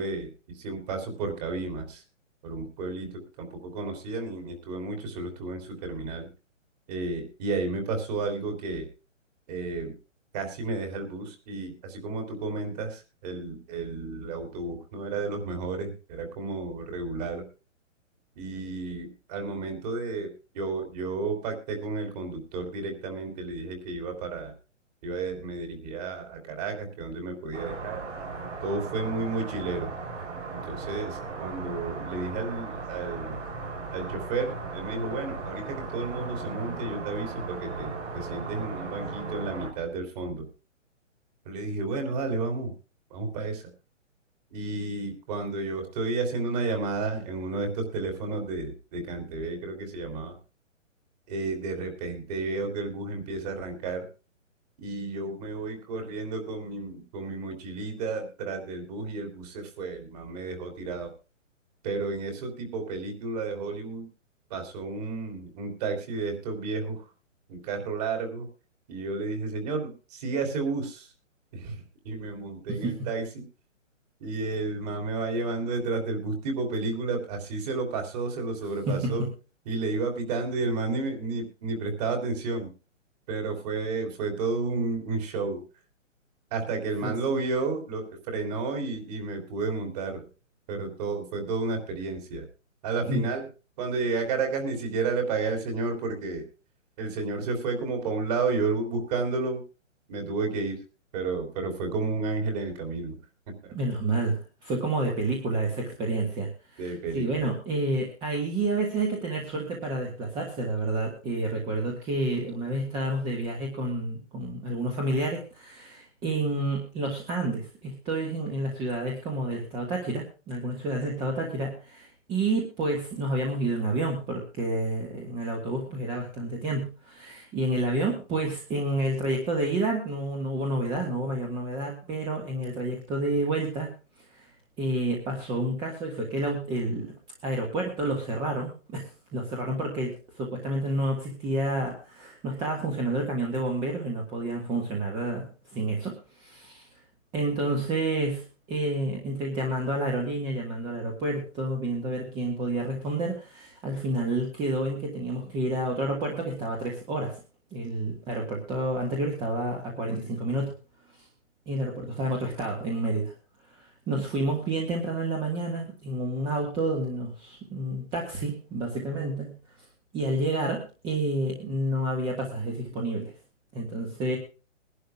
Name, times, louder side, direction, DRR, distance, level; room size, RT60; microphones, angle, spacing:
voice 1, 0.0-2.0 2.4-6.3 6.9-8.9 9.5-10.0 10.3-17.5 18.4-24.5 25.0-28.0 28.6-29.9 30.5-33.5 33.9-40.5 41.5-42.7 43.1-43.6 44.5-50.4 51.3-54.1 54.8-61.1 61.8-64.1 64.5-67.0 67.5-68.5 68.9-71.1 71.5-73.4 74.2-79.3 79.7-82.7 83.3-85.6 86.5-90.3 90.7-92.5 92.8-93.5 93.8-96.4 97.0-99.6 100.1-100.8 101.1-103.2 103.5-103.7 106.8-107.5, right 3 dB, 30° right, 5 dB, 3.5 m, -32 dB
sound 1, 27.5-39.7, right 4 dB, 65° right, 4.5 m, -37 dB
voice 2, 78.9-79.3 87.0-87.1 93.0-93.3 103.7-133.9 134.3-134.5 134.8-137.1 137.4-146.9 147.3-157.4 157.7-160.7 161.2-161.3 161.7-163.3 163.7-169.5 170.1-173.3 173.7-174.4, right 2 dB, 10° right, 1 dB, 1.5 m, -29 dB
22.5 x 11.5 x 2.3 m, 0.33 s
hypercardioid pair, 160°, 39 cm